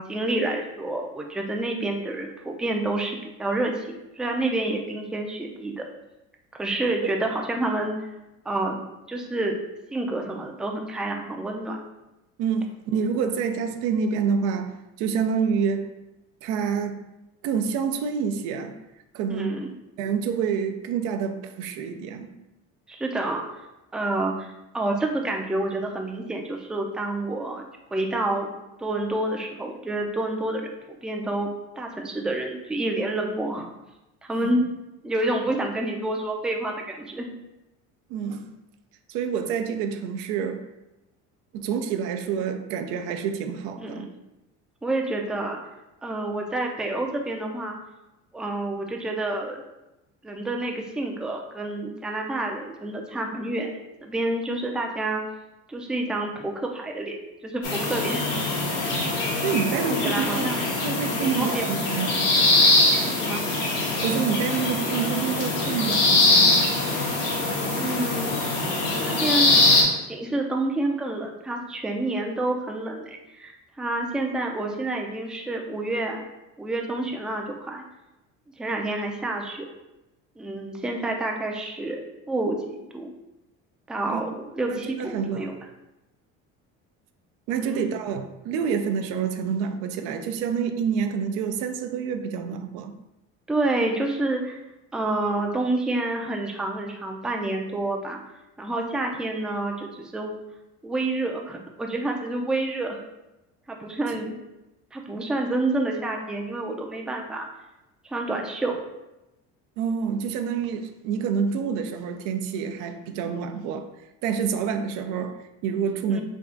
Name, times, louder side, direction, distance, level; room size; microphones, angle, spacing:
voice 1, 0.0-3.9 4.1-5.8 6.5-8.1 8.5-8.8 9.1-9.6 9.9-11.8 19.3-19.7 22.9-23.7 23.9-28.5 28.8-30.7 31.0-33.7 34.2-34.7 35.0-37.3 43.8-44.0 44.8-45.6 46.0-47.7 48.3-49.6 50.2-55.2 55.7-57.1 57.4-58.2 59.9-60.6 61.2-61.7 63.0-63.4 67.7-68.3 69.1-69.5 70.1-76.3 76.6-77.8 78.6-79.7 80.4-83.1 83.9-85.5 87.6-87.8 93.5-94.6 94.9-98.2 98.6-100.4 100.8-103.0 103.7-104.4 104.9-107.4 108.1-108.8 116.1-116.2, right 2 dB, 5° right, 0.4 m, -28 dB
voice 2, 12.4-15.9 16.4-17.0 17.4-18.8 19.1-19.6 20.0-22.3 34.4-34.5 38.1-38.5 39.1-40.6 41.5-44.1 59.4-62.3 64.0-66.8 84.1-84.2 84.7-85.5 87.5-92.9 109.8-113.9 114.2-116.2, right 6 dB, 80° right, 0.5 m, -27 dB
sound 1, 57.6-69.8, left 2 dB, 75° left, 1.2 m, -22 dB
3.5 x 2.3 x 3.8 m
supercardioid pair, 105°, 32 cm